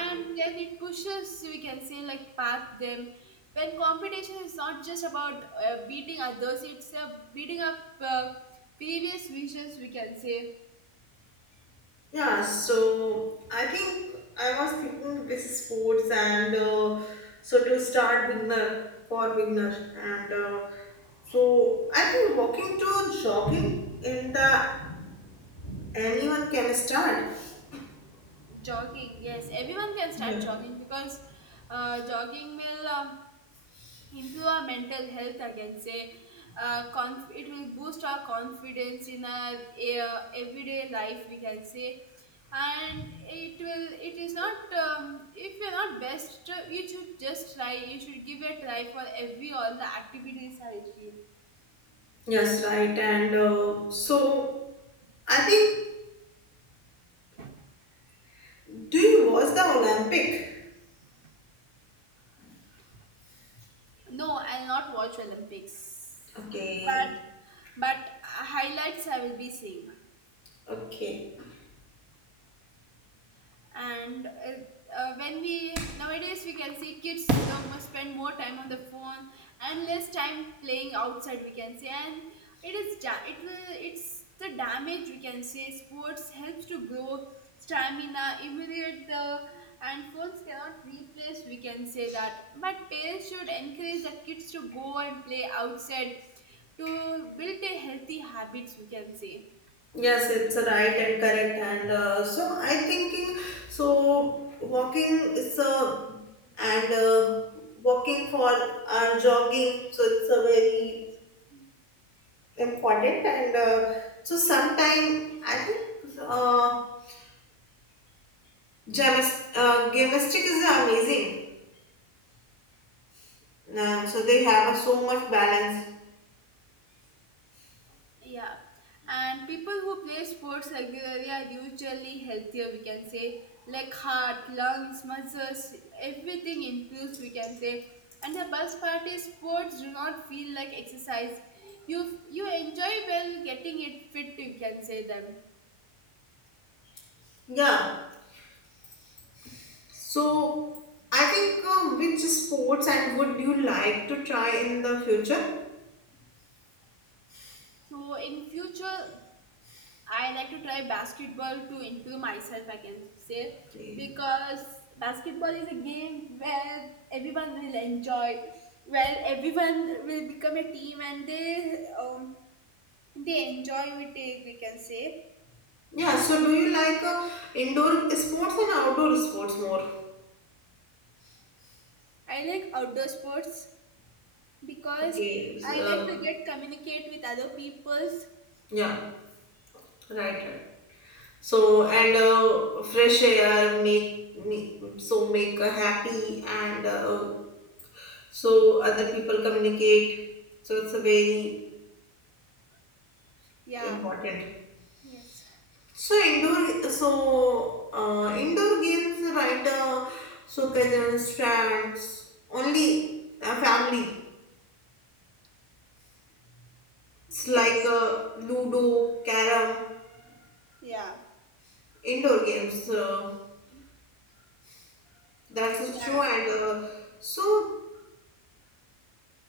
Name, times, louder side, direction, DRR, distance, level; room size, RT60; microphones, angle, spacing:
voice 1, 0.0-8.3 8.8-10.5 28.5-33.1 34.1-42.0 42.5-51.2 57.4-57.6 64.1-65.9 66.8-67.2 67.5-69.9 73.7-84.0 84.4-87.3 87.7-96.1 96.5-99.4 111.5-111.7 128.2-128.6 128.9-133.3 133.7-137.8 138.2-141.3 141.6-145.3 157.9-159.1 160.1-164.7 164.9-168.4 168.9-172.3 173.2-175.1 182.3-183.7 184.6-185.2 185.6-188.2 203.7-204.0 205.0-205.6 217.4-217.7 220.8-221.2 223.7-223.8 225.9-226.3, right 4 dB, 45° right, 7 dB, 1.1 m, -34 dB
voice 2, 12.1-13.2 13.5-18.8 19.1-20.8 21.3-23.8 24.0-24.8 25.9-27.8 30.2-30.4 33.8-34.4 52.3-54.5 55.3-55.8 58.4-60.6 66.3-67.0 70.7-71.2 96.9-97.0 99.9-106.2 106.6-107.4 107.8-111.0 112.6-116.8 117.1-117.2 118.9-121.4 123.7-125.9 147.5-148.0 148.3-148.4 149.4-150.6 151.1-155.5 157.3-157.6 163.7-164.0 175.9-179.9 185.2-186.1 188.7-189.1 190.1-190.6 191.0-197.3 197.9-200.2 200.6-201.6 203.8-204.5 205.3-205.4 205.9-212.2 212.5-213.0 213.4-214.1 217.3-219.8 222.0-223.4 225.5-227.7, equal, 90° left, -3 dB, 4.3 m, -25 dB
Thunder, 20.9-31.8, right 1 dB, 35° left, 3.9 m, -42 dB
sound 1, 75.7-76.2 77.3-78.8, right 1 dB, 85° right, 3.2 m, -32 dB
15.0 x 10.5 x 5.8 m, 0.91 s
omnidirectional pair, 1.4 m